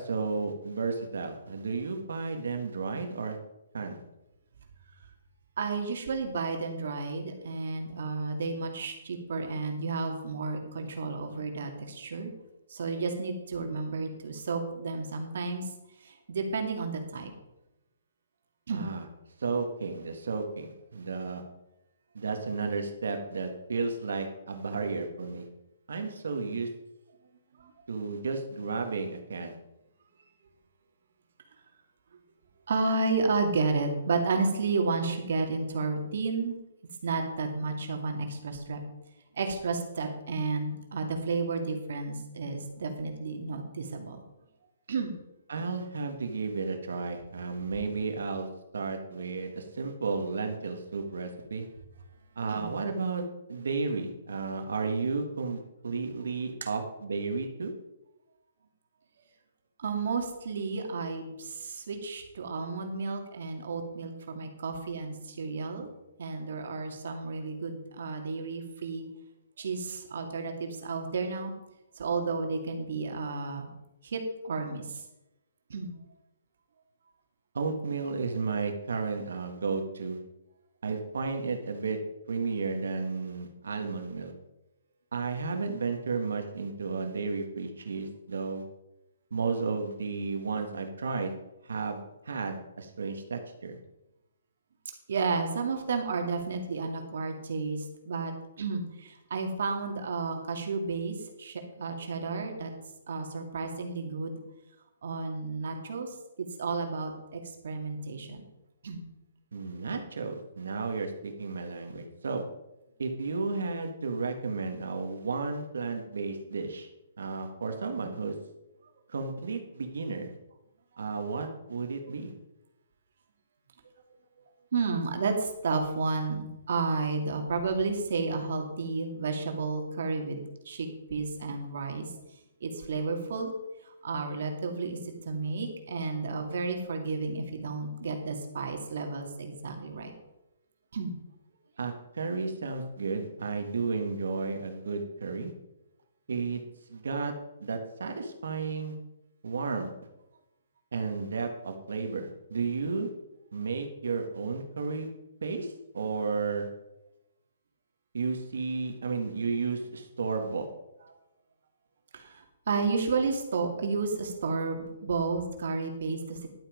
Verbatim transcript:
so versatile. Do you buy them dried or canned? I usually buy them dried and uh, they much cheaper and you have more control over the texture. So you just need to remember to soak them sometimes depending on the type. Ah, soaking, the soaking. The That's another step that feels like a barrier for me. I'm so used to just grabbing a can. I uh, get it, but honestly, once you get into a routine, it's not that much of an extra step. Extra step, and uh, the flavor difference is definitely noticeable. I'll have to give it a try. Um, maybe I'll start with a simple lentil soup recipe. Uh, what about dairy? Uh, are you completely off dairy too? Uh, mostly, I switch to almond milk and oat milk for my coffee and cereal, and there are some really good uh, dairy-free cheese alternatives out there now. So, although they can be uh, hit or miss. Oatmeal is my current uh, go-to. I find it a bit creamier than almond milk. I haven't ventured much into a dairy-free cheese, though most of the ones I've tried have had a strange texture. Yeah, some of them are definitely an acquired taste, but I found a cashew-based ch- uh, cheddar that's uh, surprisingly good on nachos. It's all about experimentation. Nacho, now you're speaking my language. So, if you had to recommend a one plant-based dish uh, for someone who's complete beginner, uh, what would it be? Hmm, that's tough one. I'd uh, probably say a healthy vegetable curry with chickpeas and rice. It's flavorful, uh, relatively easy to make, and uh, very forgiving if you don't get the spice levels exactly right. A curry sounds good. I do enjoy a good curry. It's got that satisfying warmth and depth of flavor. Do you make your own curry paste or you see, I mean, you use store bought? I usually store use a store bought curry paste to, se-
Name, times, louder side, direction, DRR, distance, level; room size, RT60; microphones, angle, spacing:
voice 1, 0.0-3.4 3.7-4.0 18.7-19.1 19.4-21.4 22.1-25.5 25.9-26.7 27.9-29.6 45.5-48.5 48.7-51.7 52.4-57.7 77.5-80.2 80.8-82.0 82.3-84.3 85.1-88.6 89.3-91.3 91.6-93.8 109.5-112.4 113.0-116.9 117.2-118.4 119.1-120.3 121.0-122.3 141.8-145.5 146.3-146.6 146.9-147.3 147.6-148.9 149.4-149.9 150.9-153.1 153.5-155.1 155.4-156.7 158.1-160.7, right 4 dB, 90° right, 5 dB, 1.8 m, -33 dB
voice 2, 5.6-12.3 12.7-15.7 16.0-17.3 18.7-18.9 27.6-27.7 32.7-36.6 37.0-38.8 39.3-44.2 44.9-45.1 45.6-45.7 52.5-52.7 59.8-65.9 66.2-69.0 69.6-71.5 72.0-73.7 74.0-75.0 75.7-75.9 95.1-102.7 103.1-104.4 105.0-108.4 108.8-109.1 122.0-122.1 124.7-132.1 132.6-133.5 133.8-140.1 140.9-141.1 162.1-166.5, right 4 dB, 65° right, 4 dB, 2.5 m, -32 dB
11.5 x 7.9 x 5.2 m, 0.93 s
hypercardioid pair, 170°, 0 cm